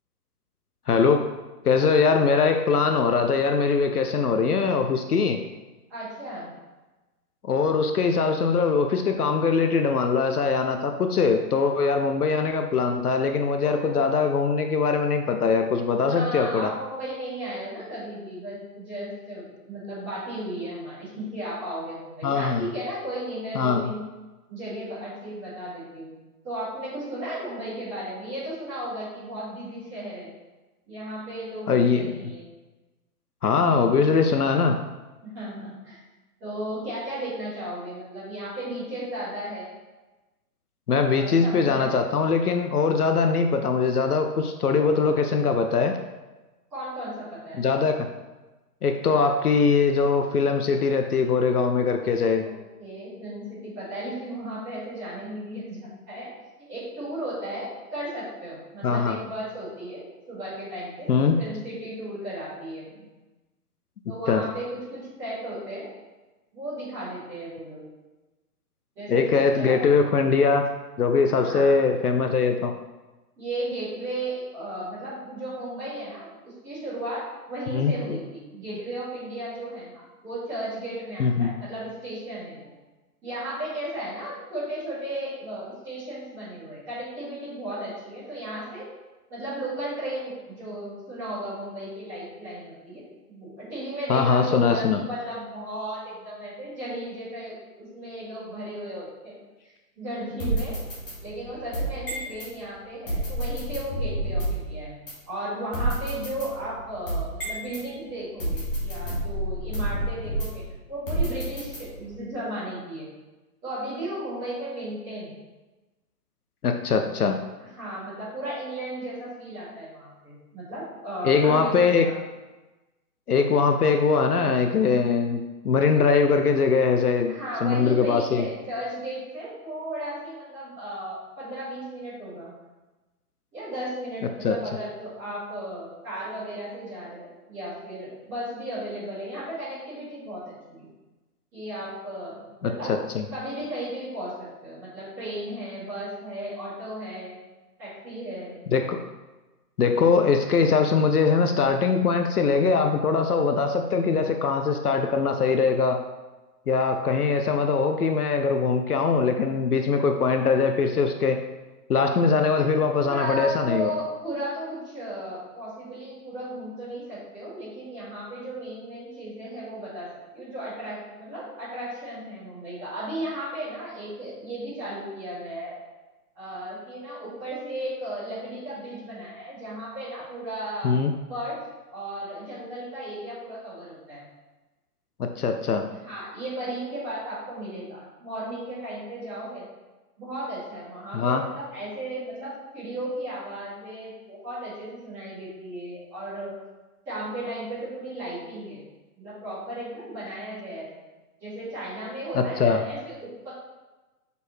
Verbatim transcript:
Hello. कैसे हो यार? मेरा एक प्लान हो रहा था यार, मेरी वेकेशन हो रही है ऑफिस की। अच्छा। और उसके हिसाब से मतलब ऑफिस के काम के रिलेटेड मान लो ऐसा आना था कुछ। तो यार मुंबई आने का प्लान था, लेकिन मुझे यार कुछ ज्यादा घूमने के बारे में नहीं पता यार, कुछ बता सकते हो आप हाँ, थोड़ा? आप मुंबई नहीं आए हो ना कभी भी, बस जस्ट मतलब बात ही हुई है हमारी कि आप आओगे मुंबई। हाँ हाँ हाँ। ठीक है ना, कोई नहीं, मैं दो हाँ तीन जगह एटलीस्ट बता देती हूँ। तो आपने कुछ सुना है मुंबई के बारे में? ये तो सुना होगा कि बहुत बिजी शहर है, यहाँ पे लोग और रुकते ये, नहीं है। हाँ ऑब्वियसली सुना है ना। तो क्या क्या देखना चाहोगे? मतलब यहाँ पे बीचेस ज्यादा है मैं और बीचेस पे जाना समुद्र। चाहता हूँ, लेकिन और ज्यादा नहीं पता मुझे, ज्यादा कुछ थोड़ी बहुत लोकेशन का पता है। कौन कौन सा पता है? ज्यादा का, एक तो आपकी ये जो फिल्म सिटी रहती है गोरेगांव में करके चाहे। ओके, फिल्म सिटी पता है, लेकिन वहां पे ऐसे जाने नहीं दिया जाता है। एक टूर होता है, कर सकते हो, हाँ मतलब हाँ। एक बस होती है सुबह के टाइम पे, तो हम्म। फिल्म सिटी टूर कराती है वो। तो अच्छा। वहां पे कुछ कुछ सेट होते हैं, वो दिखा देते हैं वो लोग। जैसे एक है कि अ, गेटवे ऑफ इंडिया, जो कि सबसे हाँ, फेमस है ये तो। ये गेटवे, मतलब जो मुंबई है ना, उसकी शुरुआत वहीं हम्म से हुई थी। गेटवे ऑफ इंडिया जो है ना, वो चर्च गेट में आता हम्म। है, मतलब स्टेशन है वो। यहाँ पे कैसा है ना, छोटे छोटे स्टेशंस बने हुए हैं, कनेक्टिविटी बहुत अच्छी है। तो यहाँ से मतलब लोकल ट्रेन, जो सुना होगा मुंबई की लाइफ लाइन होती है, टीवी में हाँ देखना हाँ, तो सुना है होगा सुना। कि मतलब बहुत एकदम ऐसे जंगली जैसे उसमें लोग भरे हुए होते हैं गर्दी में। लेकिन वो सच में ऐसी ट्रेन यहाँ पे है, तो वहीं पे वो गेटवे ऑफ इंडिया है। और वहां पे जो आप अ, मतलब बिल्डिंग्स देखोगे या जो इमारतें देखोगे ना, वो पूरी ब्रिटिश जमाने की है। तो अभी भी वो मुंबई में मेंटेन है। अच्छा अच्छा। हाँ, मतलब पूरा इंग्लैंड जैसा फील आता है वहां पे, मतलब अ, एक वहां पे फर्नीचर एक का। एक वहां पे एक वो है ना, एक मरीन ड्राइव करके जगह है शायद, हाँ, वही समुद्र के वही पास ही। है, चर्च गेट से थोड़ा सी मतलब पंद्रह बीस मिनट होगा या दस मिनट, अच्छा मतलब अच्छा। अगर जो आप अ, कार वगैरह से जा रहे हो या फिर बस भी अवेलेबल है। यहाँ पे कनेक्टिविटी बहुत अच्छी है कि आप अ, अच्छा मतलब अच्छा। कभी भी कहीं भी पहुंच सकते हो। मतलब ट्रेन है, बस है, ऑटो है, टैक्सी है। देखो देखो, इसके हिसाब से मुझे है ना स्टार्टिंग पॉइंट से लेके आप थोड़ा सा वो बता सकते हो कि जैसे कहाँ से स्टार्ट करना सही रहेगा, या कहीं ऐसा मतलब हो कि मैं अगर घूम के आऊं लेकिन बीच में कोई पॉइंट रह जाए, फिर से उसके लास्ट में जाने के बाद फिर वापस आना पड़े, पूरा ऐसा तो नहीं हो। पूरा तो कुछ पॉसिबली पूरा घूम तो नहीं सकते हो, लेकिन यहाँ पे जो मेन मेन चीजें हैं वो बता सकती हूँ, जो अट्रैक्ट मतलब अट्रैक्शन है मुंबई का। अभी यहाँ पे ना एक ये भी चालू किया गया है अ, कि ना ऊपर से एक अ, लकड़ी का ब्रिज बनाया है, जहाँ पे ना पूरा हम्म। बर्ड्स और जंगल का एरिया पूरा कवर होता है। अच्छा अच्छा। हाँ, ये मरीन के पास आपको मिलेगा, मॉर्निंग के टाइम पे जाओगे ना, बहुत अच्छा है वहां पे। हाँ। मतलब ऐसे मतलब चिड़ियों की आवाजें बहुत अच्छे से सुनाई देती है। और शाम के टाइम पे तो पूरी लाइटिंग है, मतलब प्रॉपर एकदम बनाया गया है, जैसे चाइना में होता है अच्छा। ना, ऐसे ऊपर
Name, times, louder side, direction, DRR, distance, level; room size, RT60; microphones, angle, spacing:
voice 1, 0.9-1.3 1.6-5.4 7.4-16.7 22.2-22.7 23.5-23.9 31.7-32.0 33.4-34.8 40.9-46.0 47.6-48.1 48.8-52.4 58.8-59.2 61.1-61.4 64.3-64.4 69.1-70.6 71.0-72.7 77.7-78.2 81.2-81.5 94.1-95.0 116.6-117.4 121.2-122.1 123.3-127.3 127.6-128.5 134.4-134.5 142.6-143.2 148.7-149.0 149.8-156.0 156.7-161.4 161.9-163.9 180.8-181.1 185.2-185.8 191.1-191.4 202.3-202.8, left 5 dB, 65° left, 6 dB, 0.6 m, -22 dB
voice 2, 5.9-6.5 13.6-14.0 16.0-24.0 24.5-26.1 26.4-30.3 30.9-32.4 35.2-36.0 36.4-39.7 41.1-42.0 46.7-47.6 52.8-56.3 56.7-63.0 64.1-65.9 66.5-67.8 68.9-69.8 71.4-71.8 73.4-82.7 83.2-88.9 89.3-99.4 99.6-100.7 101.2-104.9 105.3-113.0 113.6-115.3 117.8-122.1 127.3-132.5 133.5-140.9 141.5-142.9 143.3-147.4 147.8-148.6 162.6-170.1 170.3-175.8 176.3-180.9 181.3-181.6 181.9-184.2 185.6-189.7 190.2-196.5 197.1-198.8 199.1-200.9 201.4-203.5, right 1 dB, 5° right, -16 dB, 2.1 m, -35 dB
sound 1, 100.4-102.5 103.1-104.7 105.1-105.2 105.7-107.8 108.4-110.7 111.1-112.2, right 1 dB, 35° left, 1.8 m, -29 dB
6.2 x 5.3 x 3.2 m, 1.1 s
hypercardioid pair, 180°, 48 cm